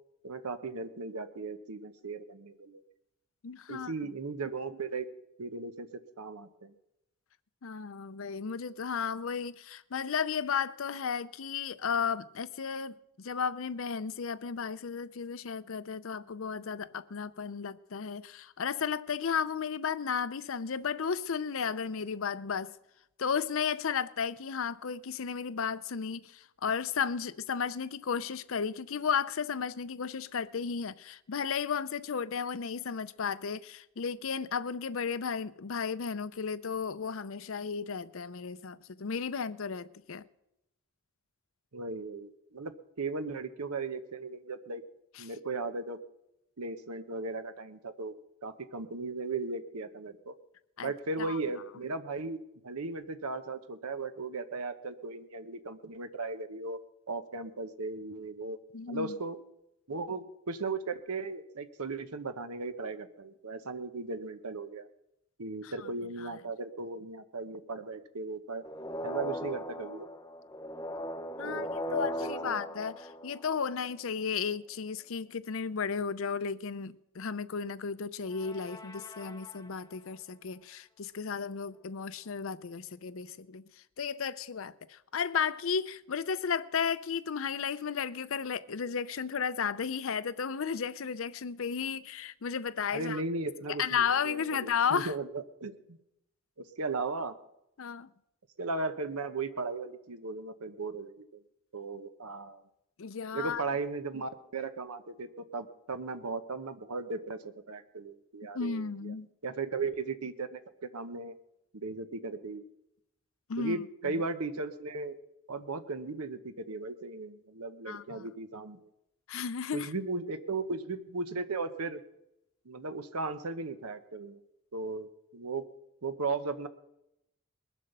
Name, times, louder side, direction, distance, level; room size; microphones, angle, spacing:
voice 1, 0.2-2.8 3.7-5.1 5.4-5.9 6.2-6.7 41.7-42.7 43.0-44.8 45.2-46.0 46.6-48.1 48.4-50.3 50.8-56.8 57.1-58.6 58.9-59.4 59.9-64.9 65.4-68.6 69.0-70.1 71.4-72.6 92.9-96.0 96.8-97.3 98.6-101.2 101.7-102.6 103.3-109.1 109.4-111.3 111.7-112.6 113.6-115.2 115.5-118.9 119.7-122.0 122.7-124.4 124.7-125.1 125.3-125.6 126.0-126.7, right 3 dB, 85° right, 1.0 m, -37 dB
voice 2, 3.4-3.9 7.6-22.7 23.2-40.2 45.2-45.3 50.8-50.9 51.2-51.4 58.7-59.1 65.6-65.9 66.2-66.4 71.4-83.6 84.0-93.2 93.8-95.1 97.8-98.1 103.0-103.6 108.5-109.3 113.5-114.2 117.9-118.3 119.3-119.9, left 6 dB, 65° left, 0.5 m, -34 dB
sound 1, 68.6-73.9 78.3-79.9, left 1 dB, 15° left, 0.8 m, -39 dB
21.0 x 7.6 x 6.7 m
head